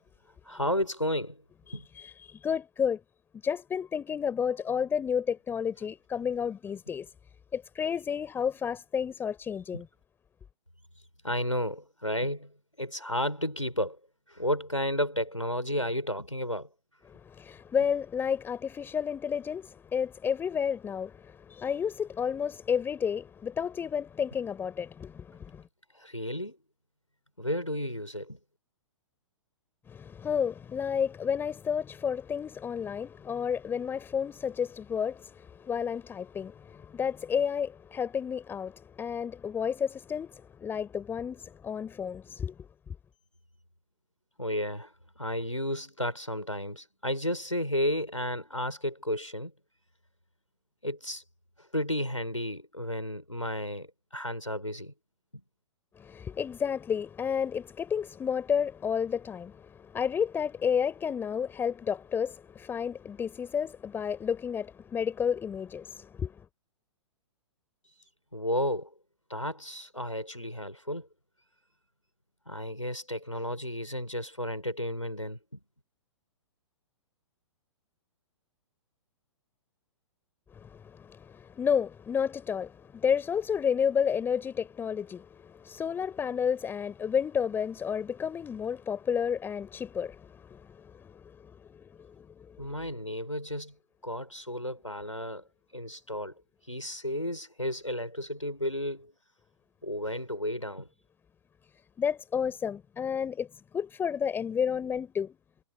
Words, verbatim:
How it's going? Good, good. Just been thinking about all the new technology coming out these days. It's crazy how fast things are changing. I know, right? It's hard to keep up. What kind of technology are you talking about? Well, like artificial intelligence, it's everywhere now. I use it almost every day without even thinking about it. Really? Where do you use it? Oh, like when I search for things online or when my phone suggests words while I'm typing. That's A I helping me out, and voice assistants like the ones on phones. Oh yeah, I use that sometimes. I just say hey and ask it question. It's pretty handy when my hands are busy. Exactly, and it's getting smarter all the time. I read that A I can now help doctors find diseases by looking at medical images. Whoa, that's uh, actually helpful. I guess technology isn't just for entertainment then. No, not at all. There's also renewable energy technology. Solar panels and wind turbines are becoming more popular and cheaper. My neighbor just got solar panel installed. He says his electricity bill went way down. That's awesome, and it's good for the environment too.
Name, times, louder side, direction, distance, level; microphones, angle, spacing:
voice 1, 0.4-1.4 1.7-1.9 9.7-9.9 11.2-14.0 14.3-16.7 25.9-26.6 27.4-28.4 44.4-49.5 50.8-51.2 51.6-53.9 54.1-54.9 68.3-68.9 69.3-71.1 72.5-75.6 92.6-93.7 94.0-95.4 95.7-96.3 96.7-99.1 99.8-100.9, equal, 90° left, 5.2 m, -32 dB
voice 2, 1.7-2.1 2.4-3.0 3.4-7.0 7.5-9.8 17.3-21.1 21.5-25.6 29.9-35.3 35.7-38.7 39.0-40.3 40.6-42.5 56.0-59.5 59.9-66.3 80.7-80.8 81.3-85.2 85.6-90.2 90.5-90.6 91.0-91.1 102.0-103.5 103.7-105.3, left 7 dB, 15° left, 4.7 m, -31 dB
figure-of-eight pair, 115°, 16 cm